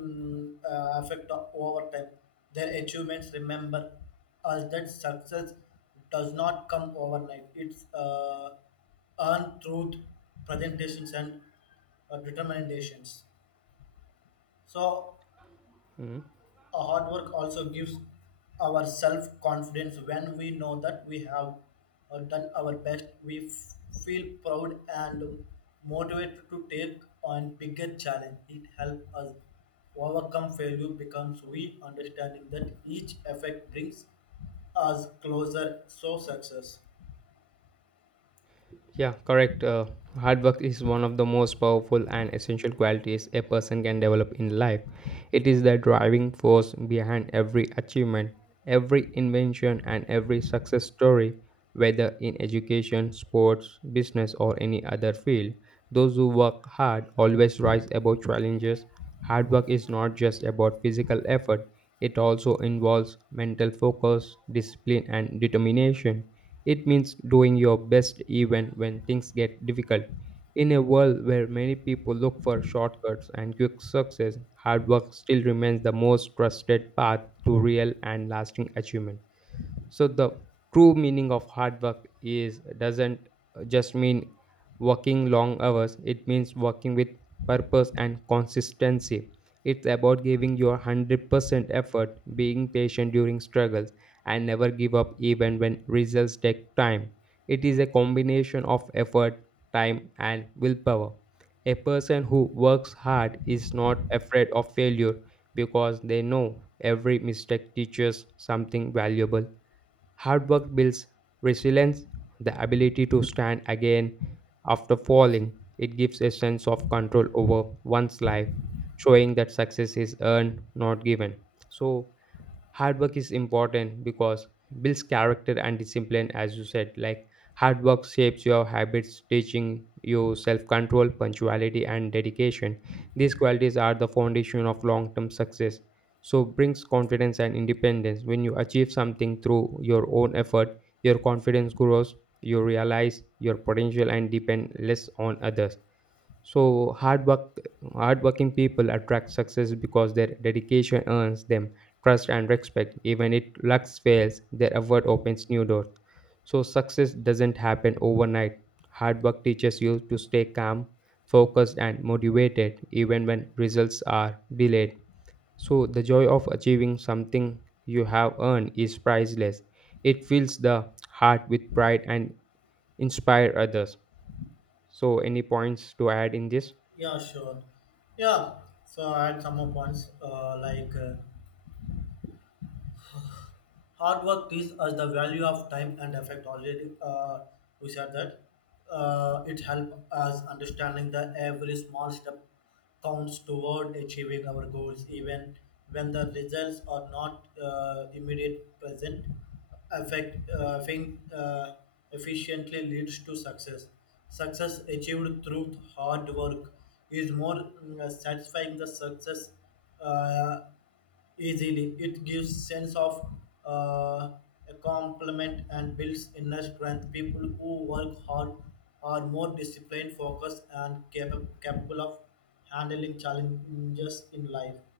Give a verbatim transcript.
mm, uh, affect over time. Their achievements remember us that success does not come overnight. It's uh, earned through presentations and uh, determinations. So Mhm. a hard work also gives our self confidence when we know that we have uh, done our best. We f- feel proud and motivated to take on bigger challenge. It helps us overcome failure becomes we understanding that each effect brings us closer so success. Yeah, correct. Uh, hard work is one of the most powerful and essential qualities a person can develop in life. It is the driving force behind every achievement, every invention, and every success story, whether in education, sports, business, or any other field. Those who work hard always rise above challenges. Hard work is not just about physical effort, it also involves mental focus, discipline, and determination. It means doing your best even when things get difficult. In a world where many people look for shortcuts and quick success, hard work still remains the most trusted path to real and lasting achievement. So the true meaning of hard work is doesn't just mean working long hours, it means working with purpose and consistency. It's about giving your one hundred percent effort, being patient during struggles, and never give up even when results take time. It is a combination of effort, time, and willpower. A person who works hard is not afraid of failure because they know every mistake teaches something valuable. Hard work builds resilience, the ability to stand again after falling. It gives a sense of control over one's life, showing that success is earned, not given. So, hard work is important because builds character and discipline, as you said. Like hard work shapes your habits, teaching you self-control, punctuality, and dedication. These qualities are the foundation of long-term success. So brings confidence and independence. When you achieve something through your own effort, your confidence grows, you realize your potential and depend less on others. So hard work, hardworking people attract success because their dedication earns them trust and respect. Even if luck fails, their effort opens new doors. So success doesn't happen overnight. Hard work teaches you to stay calm, focused, and motivated even when results are delayed. So the joy of achieving something you have earned is priceless. It fills the heart with pride and inspire others. So any points to add in this? Yeah, sure. Yeah, so I had some more points uh, like uh, hard work teaches us the value of time and effect. Already, uh, we said that uh, it helps us understanding that every small step counts toward achieving our goals, even when the results are not uh, immediate present. Effect, uh, think, uh, efficiently leads to success. Success achieved through hard work is more mm, satisfying. The success uh, easily. It gives sense of uh, a compliment and builds inner strength. People who work hard are more disciplined, focused, and capable capable of handling challenges in life.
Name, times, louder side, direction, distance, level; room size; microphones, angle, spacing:
voice 1, 0.0-2.1 2.5-3.9 4.4-5.5 6.1-8.6 9.2-10.0 10.4-11.4 12.1-13.2 14.7-15.1 16.7-18.1 18.6-21.6 22.1-23.5 23.9-25.3 25.8-29.4 29.9-34.0 34.4-34.5 34.7-36.8 39.5-39.6 42.1-42.2 45.0-45.2 50.4-50.7 57.6-57.7 59.2-59.3 72.4-72.7 79.5-79.8 87.4-87.6 87.9-88.0 103.4-104.1 112.8-112.9 116.8-117.0 118.2-118.8 132.9-133.0 149.3-149.4 165.6-165.7 171.7-171.8 174.3-174.4 176.9-177.6 178.2-178.6 179.0-181.2 181.8-182.0 182.7-183.5 184.0-187.4 187.8-188.4 188.9-192.4 193.0-195.5 195.9-199.4 199.9-201.7 202.1-203.8 204.3-206.7 207.1-209.5 210.0-210.6 211.4-213.4 213.6-214.4 214.7-218.6 219.0-222.2 222.7-224.8, left 9 dB, 70° left, 1.5 m, -32 dB
voice 2, 39.0-39.9 40.1-44.8 45.3-48.3 48.7-50.4 50.7-51.3 51.7-55.5 55.9-58.8 59.2-61.6 62.0-66.2 66.7-70.0 70.6-74.3 74.6-77.2 77.5-79.2 80.0-80.3 80.7-81.9 82.2-83.2 83.6-84.2 84.8-87.1 87.5-89.2 89.6-93.9 94.3-97.1 97.5-99.3 99.7-101.1 101.7-105.1 105.6-106.5 106.8-108.2 108.5-109.5 110.2-111.0 111.4-111.9 112.4-114.1 114.7-115.5 115.8-118.5 119.0-121.3 121.8-122.0 122.7-124.4 124.7-127.2 127.6-132.7 133.2-135.8 136.2-140.7 141.0-142.1 142.4-145.7 146.5-147.4 147.9-151.7 152.0-155.8 156.5-158.5 158.9-160.8 161.3-164.9 165.6-167.6 167.9-169.5 170.0-170.8 171.1-172.3 173.0-173.9 175.0-176.7, right 4 dB, 15° right, 0.5 m, -24 dB
17.5 x 7.6 x 2.9 m
figure-of-eight pair, 95°, 5 cm